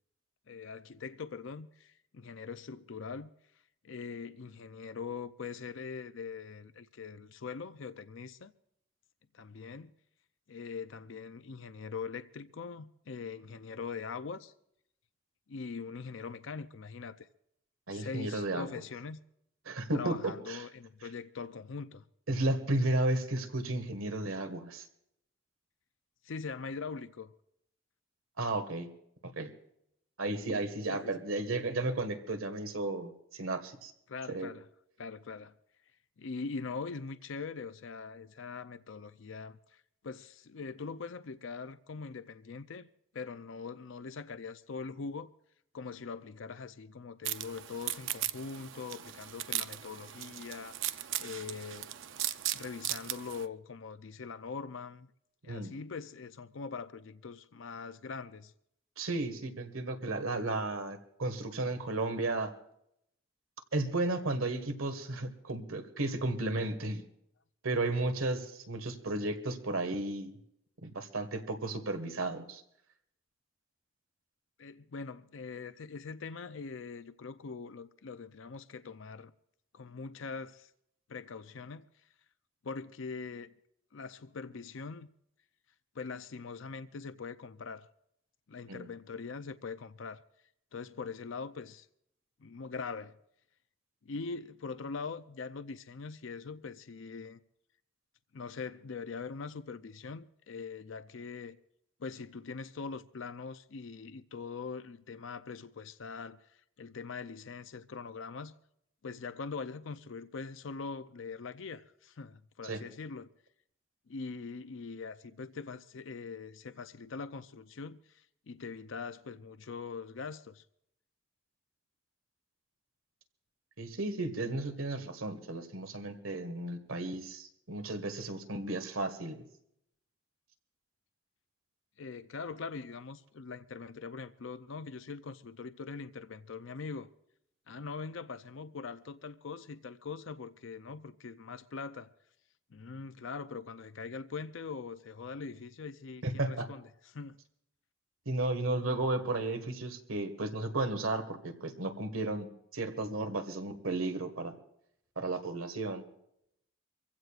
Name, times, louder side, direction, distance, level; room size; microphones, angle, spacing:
voice 1, 0.5-3.3 3.8-8.5 9.3-9.9 10.5-14.5 15.5-17.3 17.9-19.2 19.9-22.0 26.2-27.3 30.9-31.1 34.1-34.6 35.0-35.5 36.2-42.9 43.1-45.3 45.7-51.9 52.5-55.1 55.4-58.5 74.6-79.3 79.7-80.7 81.1-81.8 82.6-83.5 83.9-85.1 86.0-87.9 88.5-90.2 90.7-91.9 92.4-93.1 94.0-97.4 98.3-101.6 102.0-108.5 109.0-113.3 114.1-120.6 132.0-137.1 137.7-142.1 142.7-147.4, left 5 dB, 70° left, 0.5 m, -42 dB
voice 2, 17.9-18.7 19.7-20.6 22.3-24.9 28.4-28.9 29.4-29.5 30.2-33.9 34.3-34.5 55.5-55.7 59.0-62.5 63.7-67.0 67.6-70.3 70.8-72.6 88.7-88.9 112.6-112.8 123.8-129.4 146.2-146.7 148.3-152.5 152.7-154.5 155.2-156.0, right 2 dB, 85° right, 1.7 m, -33 dB
sound 1, 47.2-53.4, right 13 dB, 70° right, 0.6 m, -38 dB
25.5 x 15.5 x 2.5 m
head